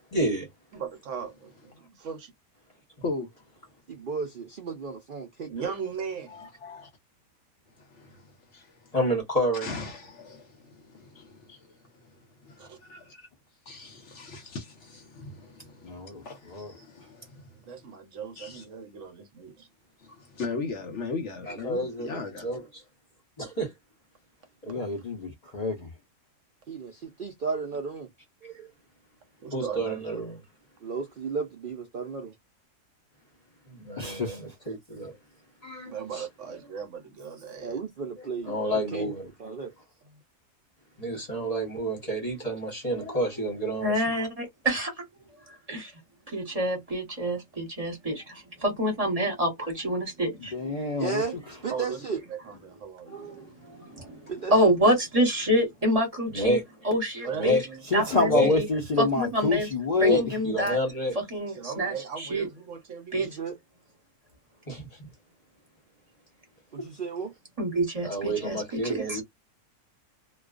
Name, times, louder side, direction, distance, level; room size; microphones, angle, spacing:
voice 1, 0.1-0.5 8.9-9.8 11.5-11.6 21.5-22.1 22.4-22.8 23.4-23.7 24.6-24.8 28.4-28.7 29.5-30.4 33.7-35.1 35.6-36.2 36.5-36.6 38.2-39.3 41.0-44.1 53.1-53.9 56.3-56.6 57.3-57.6 58.2-58.5 60.0-61.2 64.7-65.0 66.8-66.9 68.0-69.2, right 1 dB, 30° left, 0.8 m, -30 dB
voice 2, 0.7-2.3 5.5-6.5 12.6-12.8 17.6-19.7 29.4-30.0 35.9-37.8 51.7-52.0 52.3-53.2 57.2-58.2 61.5-63.3, right 6 dB, 60° right, 0.9 m, -38 dB
voice 3, 3.0-3.3 5.6-5.7 6.3-6.9 7.7-8.9 9.6-13.1 13.7-17.9 18.4-18.6 20.0-22.5, left 4 dB, 60° left, 0.8 m, -39 dB
voice 4, 3.9-5.7 26.7-28.1 30.8-32.3 37.6-38.5 38.9-39.1 39.4-39.7 51.0-51.4 51.6-52.2 54.3-54.5 63.1-63.6 66.7-67.3, right 5 dB, 80° right, 0.4 m, -34 dB
voice 5, 15.8-16.7 24.7-25.9 34.0-34.4 50.4-51.2 57.9-60.4, left 3 dB, 80° left, 0.3 m, -27 dB
voice 6, 43.8-44.9 45.7-45.9 46.3-50.8 53.1-53.5 53.8-56.6 56.8-57.6 57.9-58.7 59.0-59.7 60.0-60.8 61.1-62.5 63.1-63.3 67.6-69.2, equal, 30° right, 1.0 m, -27 dB
2.4 x 2.2 x 2.3 m
omnidirectional pair, 1.6 m